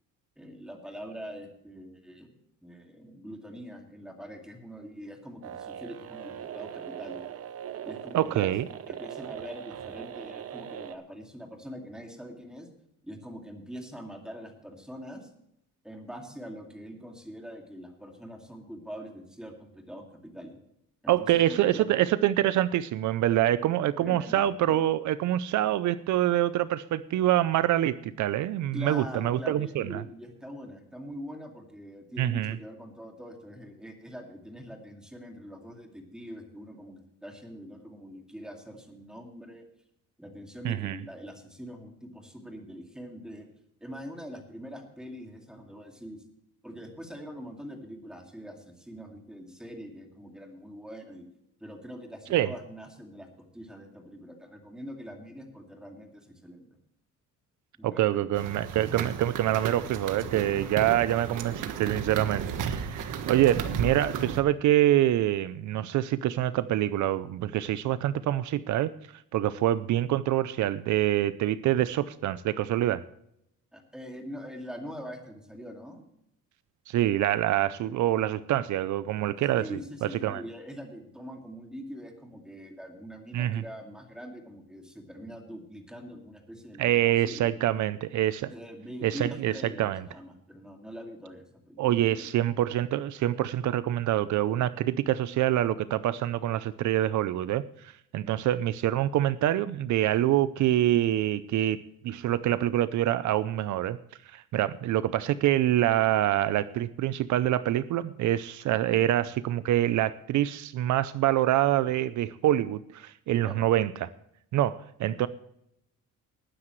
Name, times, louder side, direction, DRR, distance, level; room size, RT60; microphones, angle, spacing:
voice 1, 0.4-2.4 2.6-7.2 7.8-8.5 8.9-12.7 13.0-15.3 15.8-20.6 21.0-21.9 24.0-24.5 28.7-39.6 40.2-43.5 43.8-46.2 46.6-51.2 51.6-53.3 53.5-56.7 57.8-58.2 73.7-76.1 79.6-87.8 88.5-92.5 113.4-113.6, equal, ahead, 2 dB, 2.2 m, -43 dB
sound 1, 5.4-10.9, right 10 dB, 50° right, 0.9 m, -40 dB
voice 2, 8.1-8.7 21.1-30.0 32.2-32.6 40.6-41.0 52.3-52.5 57.8-68.9 69.3-73.0 76.9-80.4 83.3-83.6 86.8-88.5 89.0-89.5 89.8-90.0 91.8-104.0 104.3-114.1 114.5-115.3, right 13 dB, 65° right, 15 dB, 0.6 m, -26 dB
sound 2, 58.3-64.4, right 7 dB, 85° right, 1.4 m, -34 dB
19.5 x 9.7 x 3.1 m, 0.76 s
cardioid pair, 155°, 31 cm